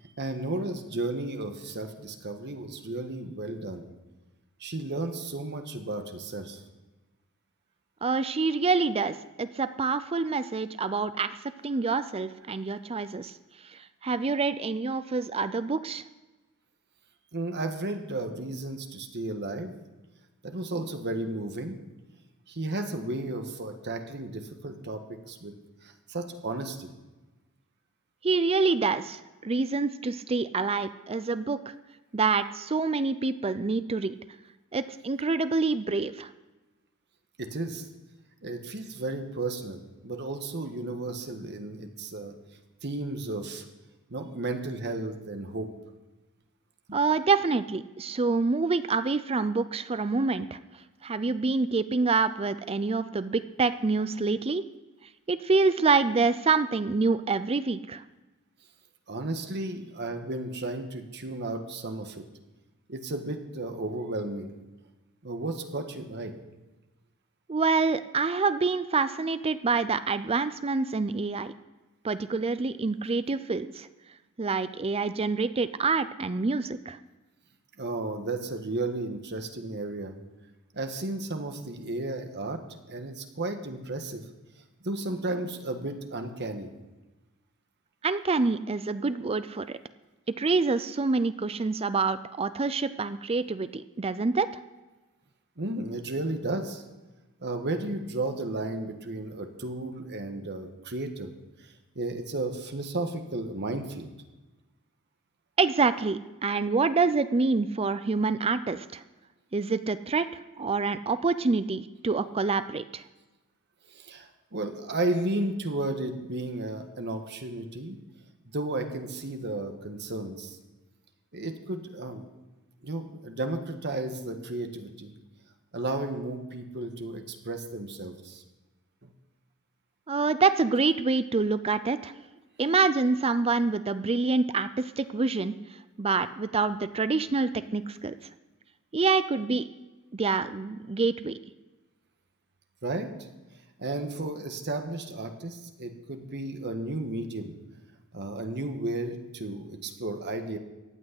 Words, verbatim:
And Nora's journey of self discovery was really well done. She learns so much about herself. Uh, she really does. It's a powerful message about accepting yourself and your choices. Have you read any of his other books? Mm, I've read uh, Reasons to Stay Alive. That was also very moving. He has a way of uh, tackling difficult topics with such honesty. He really does. Reasons to Stay Alive is a book that so many people need to read. It's incredibly brave. It is. It feels very personal, but also universal in its uh, themes of you know, mental health and hope. Uh, definitely. So, moving away from books for a moment, have you been keeping up with any of the big tech news lately? It feels like there's something new every week. Honestly, I've been trying to tune out some of it. It's a bit uh, overwhelming. Uh, what's got you right? Well, I have been fascinated by the advancements in A I, particularly in creative fields like A I generated art and music. Oh, that's a really interesting area. I've seen some of the A I art and it's quite impressive, though sometimes a bit uncanny. Uncanny is a good word for it. It raises so many questions about authorship and creativity, doesn't it? Mm, it really does. Uh, where do you draw the line between a tool and a creator? Yeah, it's a philosophical minefield. Exactly. And what does it mean for human artists? Is it a threat or an opportunity to uh, collaborate? Well, I lean toward it being a, an opportunity, though I can see the concerns. It could, um, you know, democratize the creativity, allowing more people to express themselves. Uh, that's a great way to look at it. Imagine someone with a brilliant artistic vision but without the traditional technique skills. A I could be their gateway. Right? And for established artists, it could be a new medium, uh, a new way to explore ideas.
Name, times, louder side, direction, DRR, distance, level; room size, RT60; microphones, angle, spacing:
voice 1, 0.0-3.8 4.6-6.6 17.3-19.7 20.4-21.8 22.5-25.5 25.8-26.9 37.4-37.8 38.4-42.3 42.8-43.6 44.1-45.7 46.9-47.0 59.1-62.2 62.9-64.5 65.2-66.3 77.8-80.1 80.7-82.6 82.9-84.2 84.8-86.7 95.6-96.8 97.4-101.3 101.6-104.1 113.9-118.0 118.5-120.6 121.3-122.2 122.8-125.1 125.7-128.4 142.8-143.1 143.8-147.5 148.1-150.6, right 2 dB, 50° right, 6 dB, 1.5 m, -33 dB
voice 2, 8.0-11.4 11.6-13.3 13.6-16.0 28.2-31.6 32.1-34.2 34.7-36.3 46.9-50.6 51.0-54.6 55.3-58.0 67.5-71.5 72.0-73.9 74.4-77.0 88.0-89.8 90.4-94.5 105.6-109.0 109.5-110.3 110.6-113.0 130.1-132.1 132.6-135.5 136.0-138.1 138.9-139.7 140.1-141.4, right 4 dB, 25° right, 13 dB, 0.5 m, -26 dB
15.0 x 6.4 x 9.8 m, 1.1 s
head